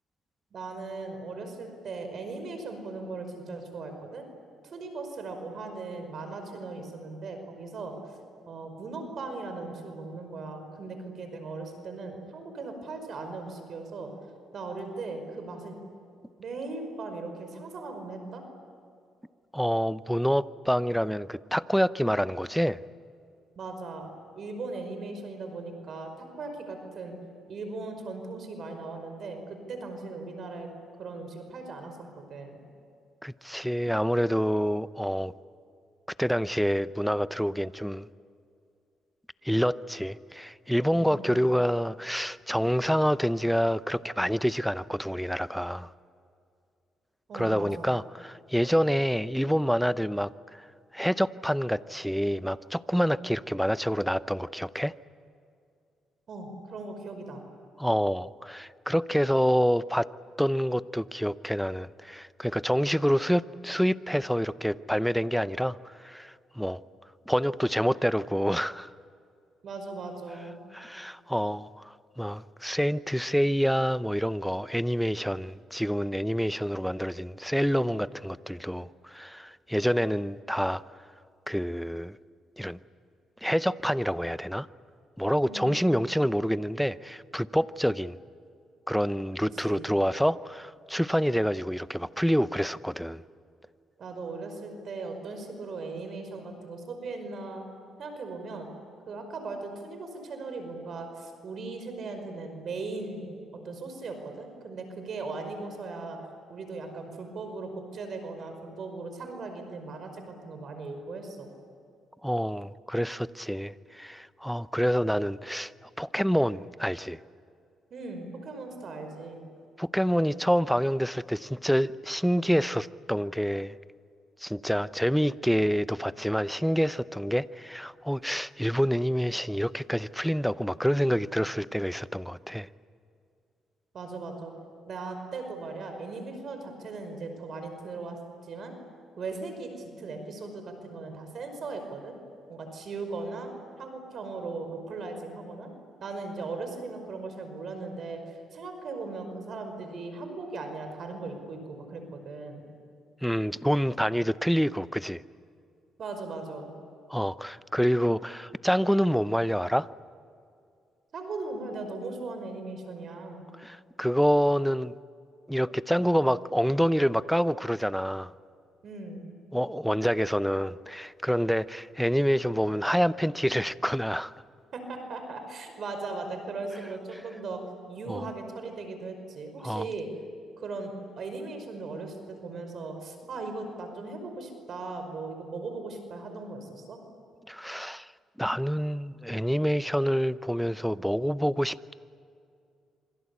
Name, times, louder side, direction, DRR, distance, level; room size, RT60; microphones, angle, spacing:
voice 1, 0.5-4.3 4.6-8.0 8.5-14.1 14.5-15.8 16.4-18.4 23.6-24.1 24.4-27.1 27.5-30.7 31.0-32.6 40.9-41.4 47.3-48.0 56.3-57.4 69.6-70.6 85.4-85.9 89.6-89.9 94.0-97.6 98.0-98.7 99.1-106.2 106.5-111.5 117.9-119.4 133.9-134.5 134.9-138.2 138.4-138.7 139.2-142.2 142.5-143.5 143.8-145.7 146.0-152.7 156.0-156.7 161.1-163.5 168.8-169.3 174.7-177.6 177.9-180.1 180.6-187.0, right 3 dB, 55° right, 6 dB, 5.2 m, -38 dB
voice 2, 19.5-22.8 33.2-35.3 36.2-38.1 39.4-45.9 47.3-50.3 50.9-54.9 57.8-60.1 60.4-66.8 67.3-68.9 70.7-80.8 81.5-82.2 82.6-82.8 83.4-84.7 85.2-88.2 88.9-93.2 112.2-115.7 116.0-117.2 119.8-123.7 124.4-132.7 153.2-155.2 157.1-159.9 163.6-165.0 165.5-168.3 169.5-174.3 178.1-178.3 179.6-179.9 187.5-188.1 188.4-192.0, equal, ahead, 15 dB, 0.7 m, -27 dB
27.5 x 25.0 x 8.5 m, 2.4 s
cardioid pair, 90°, 0 cm